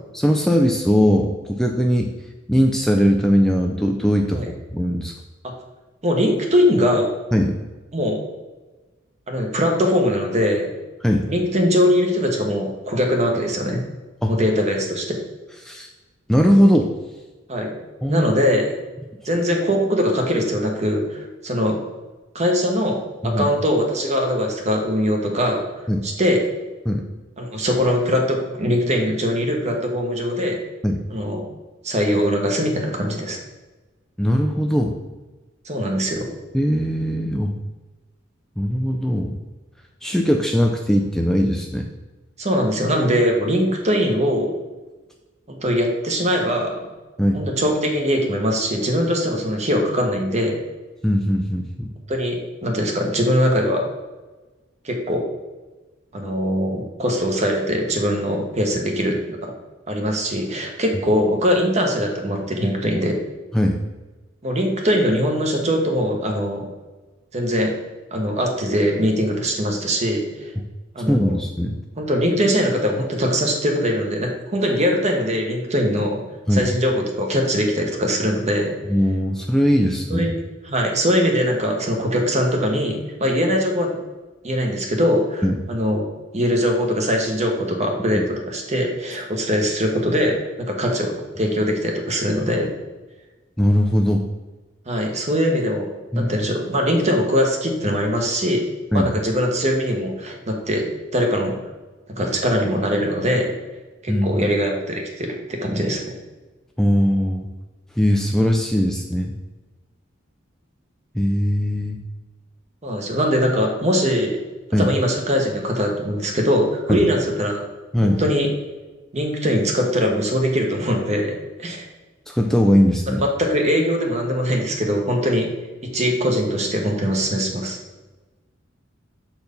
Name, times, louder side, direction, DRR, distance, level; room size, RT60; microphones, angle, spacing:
voice 1, 0.1-2.1 2.5-4.4 4.7-5.1 7.3-7.5 11.0-11.3 14.2-14.3 15.6-15.9 16.3-16.9 18.0-18.3 23.2-23.5 25.9-26.0 26.9-27.0 30.8-31.0 34.2-34.9 36.5-37.5 38.6-39.4 40.0-41.9 47.2-47.4 51.0-51.9 63.5-63.8 71.1-71.8 76.5-76.7 78.9-80.3 85.4-85.6 88.2-88.3 93.6-94.2 96.1-96.3 98.9-99.1 104.1-104.5 106.8-107.5 108.0-109.3 111.1-112.0 114.7-114.9 116.9-117.0 117.9-118.2 122.3-123.2, equal, 5° left, 2 dB, 0.4 m, -19 dB
voice 2, 6.0-7.1 7.9-8.2 9.3-10.7 11.3-13.8 14.3-15.2 17.5-17.7 18.1-18.7 19.2-21.8 22.3-23.0 23.2-25.6 26.0-26.4 27.4-30.6 31.1-31.4 31.8-33.4 35.6-36.3 42.4-44.6 45.5-46.8 47.3-50.6 52.1-52.4 52.6-53.9 54.8-55.2 56.1-59.2 59.4-59.5 59.9-63.2 64.4-66.7 67.3-67.7 68.1-70.5 70.9-71.4 72.0-76.2 76.5-78.7 80.1-80.3 80.6-84.0 84.4-86.0 86.3-92.7 94.9-100.9 101.1-101.6 102.2-103.6 104.0-106.0 112.8-114.4 114.8-117.6 118.0-118.5 119.1-121.8 123.2-125.5 125.8-127.8, equal, 35° right, 2 dB, 1.3 m, -21 dB
6.8 x 4.5 x 5.2 m, 1.2 s
head